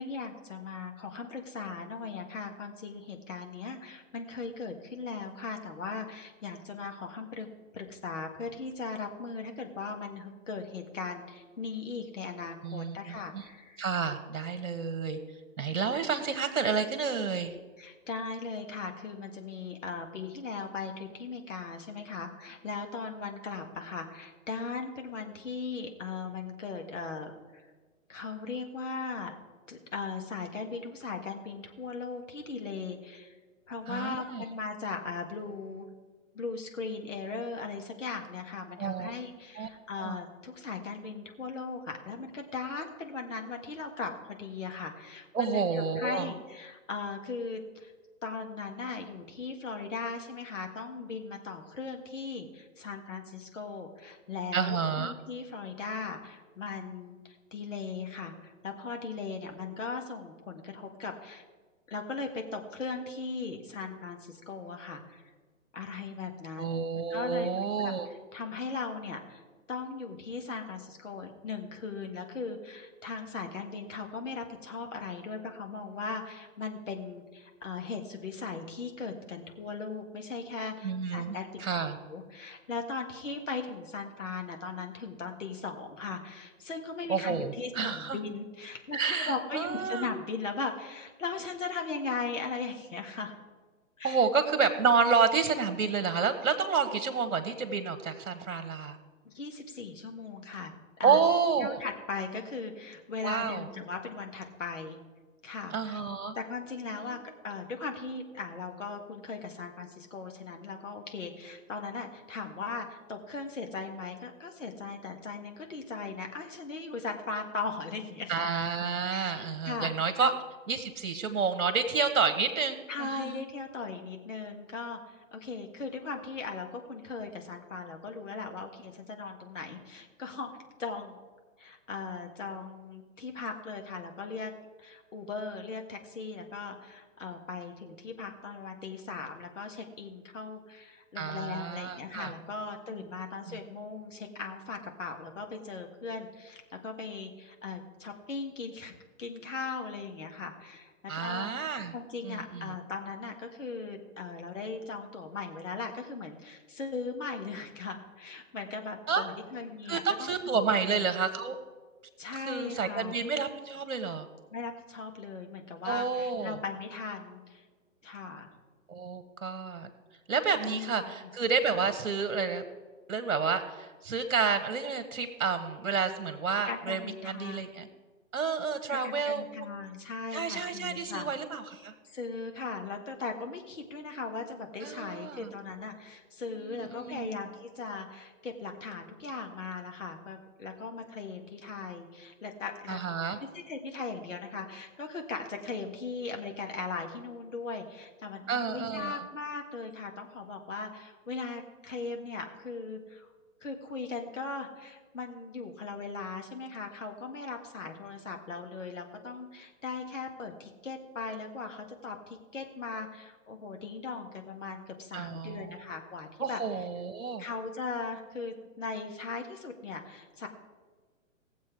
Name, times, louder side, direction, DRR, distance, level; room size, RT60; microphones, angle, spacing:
voice 1, 0.0-7.5 7.7-13.8 17.8-27.7 28.1-29.4 29.7-33.4 33.7-35.9 36.3-45.6 46.0-47.9 48.2-61.4 61.9-65.2 65.7-66.6 67.1-67.5 67.8-67.9 68.3-69.4 69.7-81.6 82.1-93.3 94.0-94.2 99.2-100.7 101.0-101.2 101.6-105.0 105.4-106.0 106.4-107.2 107.4-118.5 119.1-119.9 120.2-120.3 122.9-130.5 130.8-131.2 131.6-134.5 134.8-148.9 149.2-151.5 151.9-160.3 160.7-161.1 162.2-163.2 164.5-167.6 168.0-168.5 170.6-171.1 176.7-177.6 179.0-181.3 182.0-193.0 193.4-203.3 203.6-216.6 217.4-220.5, left 4 dB, 60° left, 3 dB, 1.9 m, -38 dB
voice 2, 12.6-13.4 13.8-15.2 15.6-17.5 33.9-34.4 38.8-39.1 39.6-39.7 39.9-40.2 45.3-46.3 54.5-55.1 66.6-68.1 80.8-82.0 87.1-88.2 88.9-90.1 94.0-99.0 101.0-101.8 103.2-103.7 105.7-106.3 106.9-107.0 118.3-120.3 120.7-123.4 141.2-142.3 143.5-143.6 151.1-151.9 152.2-152.7 159.1-159.2 159.9-161.6 162.4-164.3 165.8-166.6 168.9-169.9 170.3-172.6 173.1-177.9 178.3-179.4 180.3-181.9 184.8-185.5 186.5-187.4 192.9-193.4 198.5-199.2 215.1-215.8 216.4-217.5, right 5 dB, 65° right, 8 dB, 1.2 m, -30 dB
18.0 x 7.4 x 4.7 m, 1.4 s
figure-of-eight pair, 125°, 41 cm